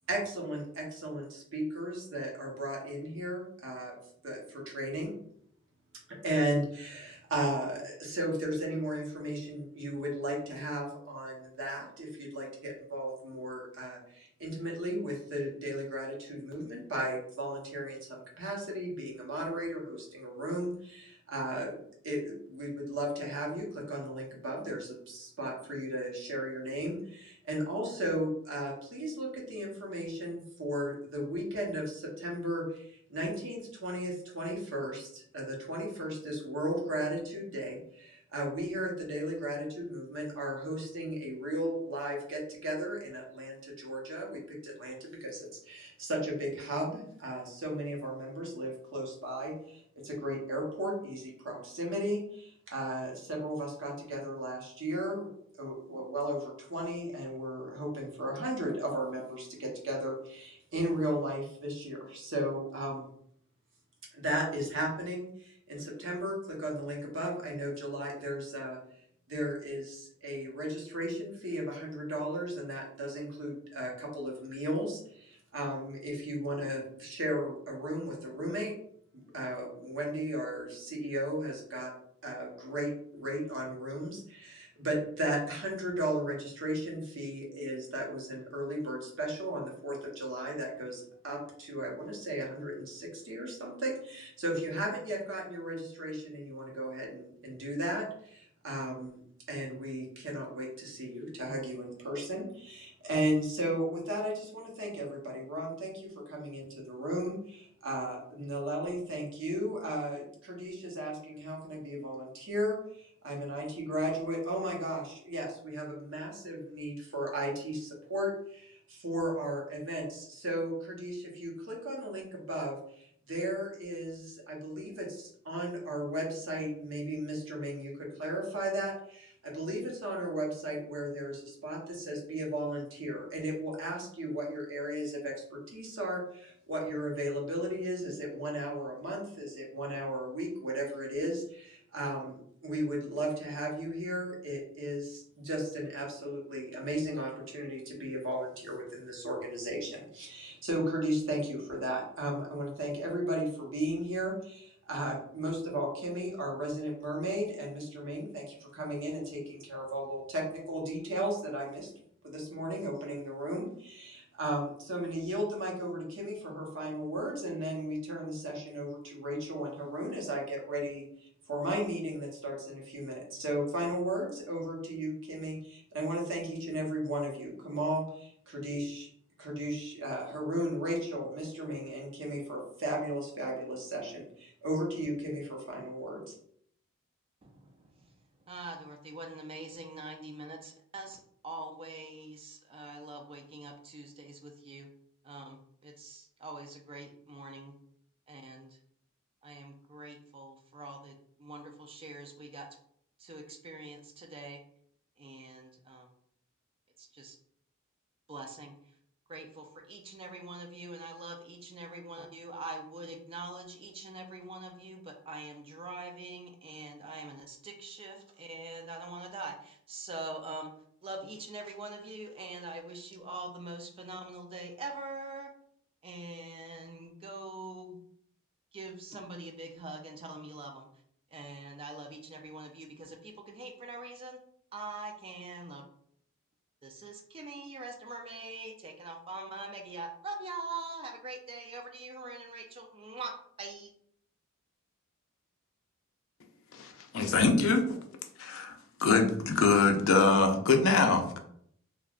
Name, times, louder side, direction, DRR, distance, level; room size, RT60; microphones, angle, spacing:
voice 1, 0.1-3.9 4.2-5.1 6.1-21.8 22.0-55.3 55.6-63.0 64.1-68.8 69.3-78.7 79.1-81.9 82.2-99.2 99.5-161.9 162.2-171.0 171.5-179.1 179.4-186.3, right 1 dB, 65° right, -1 dB, 0.9 m, -35 dB
voice 2, 187.4-194.9 195.2-197.7 198.3-198.8 199.4-202.7 203.2-204.6 205.2-206.1 207.0-207.4 208.3-208.7 209.3-220.7 221.0-225.5 226.0-228.0 228.7-230.9 231.3-234.4 234.7-235.8 236.8-243.9, right 2 dB, 25° right, 4 dB, 0.4 m, -44 dB
voice 3, 246.7-248.0 248.4-251.4, left 4 dB, 80° left, 5 dB, 0.4 m, -25 dB
3.4 x 2.3 x 2.4 m, 0.64 s
head